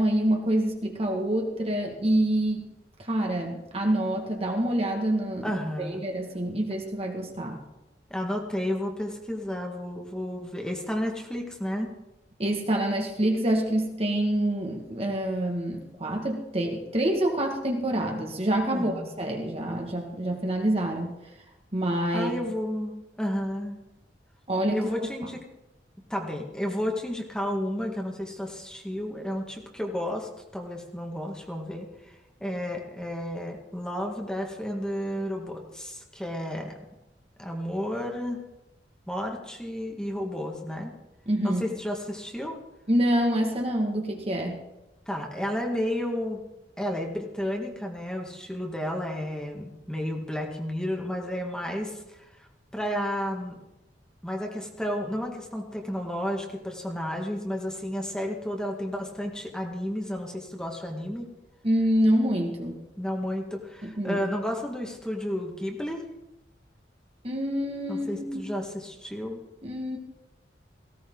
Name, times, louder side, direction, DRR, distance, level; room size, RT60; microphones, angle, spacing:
voice 1, 0.0-2.7 3.0-7.6 12.4-21.2 21.7-22.3 24.5-25.1 41.3-41.6 42.9-44.6 61.6-62.8 63.8-64.2 67.2-68.5 69.6-70.0, right 1 dB, 35° right, 1 dB, 2.0 m, -26 dB
voice 2, 5.4-6.0 8.1-11.9 18.7-19.1 22.1-23.8 24.7-25.4 26.1-32.2 32.4-36.8 37.4-38.4 39.1-40.9 41.4-42.6 45.1-46.4 46.8-52.3 52.7-53.6 54.2-61.3 63.0-66.0 67.9-69.4, equal, 5° left, 1 dB, 2.0 m, -32 dB
17.5 x 16.5 x 3.9 m, 0.94 s
head